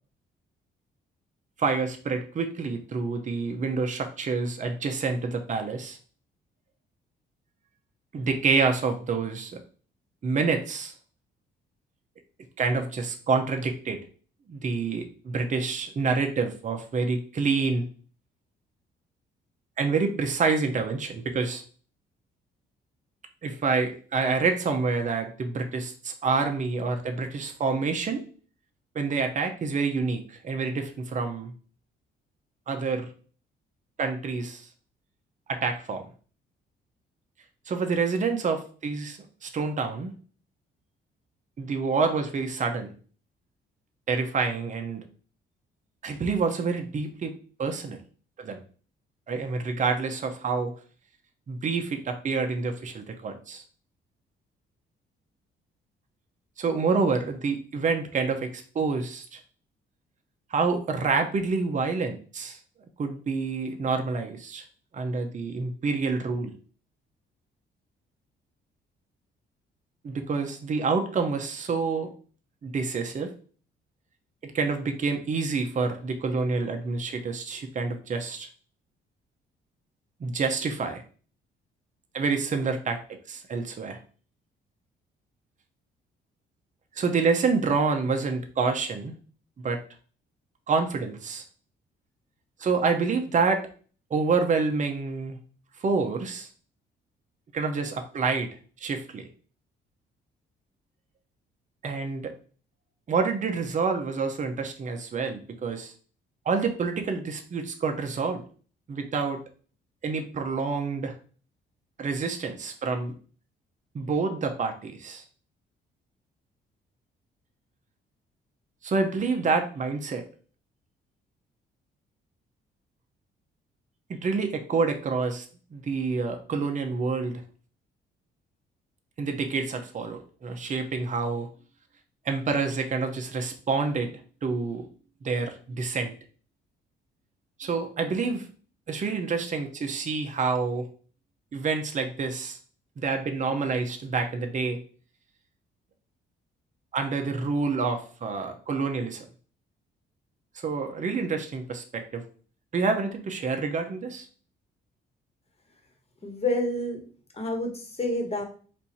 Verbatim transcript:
Fire spread quickly through the window structures adjacent to the palace. The chaos of those minutes, it kind of just contradicted the British narrative of very clean and very precise intervention. Because if I, I I read somewhere that the British army or the British formation when they attack is very unique and very different from other countries' attack form. So for the residents of this stone town, the war was very sudden, terrifying, and I believe also very deeply personal to them. Right? I mean, regardless of how brief it appeared in the official records. So, moreover, the event kind of exposed how rapidly violence could be normalized under the imperial rule, because the outcome was so decisive. It kind of became easy for the colonial administrators to kind of just justify a very similar tactics elsewhere. So the lesson drawn wasn't caution, but confidence. So I believe that overwhelming force kind of just applied shiftly. And what it did resolve was also interesting as well, because all the political disputes got resolved without any prolonged resistance from both the parties. So I believe that mindset, it really echoed across the uh, colonial world in the decades that followed, you know, shaping how emperors they kind of just responded to their descent. So I believe it's really interesting to see how events like this they have been normalized back in the day under the rule of uh, colonialism. So really interesting perspective. Do you have anything to share regarding this? Well, I would say that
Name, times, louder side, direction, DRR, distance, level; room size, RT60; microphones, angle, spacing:
voice 1, 1.6-6.0 8.1-9.6 10.2-10.9 12.6-14.0 14.5-17.9 19.8-21.6 23.4-28.2 28.9-31.5 32.7-33.1 34.0-34.7 35.5-36.0 37.7-40.1 41.6-42.9 44.1-45.0 46.0-48.0 48.4-48.6 49.3-50.7 51.5-53.6 56.6-59.4 60.5-62.6 63.0-64.6 64.9-66.5 70.0-72.1 72.6-73.3 74.4-78.5 80.2-81.0 82.1-83.0 83.3-84.0 86.9-89.1 89.6-89.8 90.7-91.4 92.6-93.6 94.1-95.4 95.8-96.5 97.5-98.5 98.8-99.3 101.8-102.3 103.1-105.9 106.5-108.4 108.9-109.4 110.0-111.1 112.0-113.2 113.9-115.2 118.8-120.2 124.1-125.4 125.7-127.4 129.2-131.5 132.2-134.1 134.4-134.9 135.2-136.2 137.6-138.5 138.9-140.9 141.5-142.6 143.0-144.8 146.9-149.2 150.6-152.2 152.7-154.3, right 4 dB, 40° right, 5 dB, 0.8 m, -27 dB
voice 2, 156.2-157.0 157.3-158.4, left 1 dB, 30° left, 3 dB, 1.4 m, -28 dB
4.3 x 2.7 x 4.2 m, 0.40 s
cardioid pair, 90°, 20 cm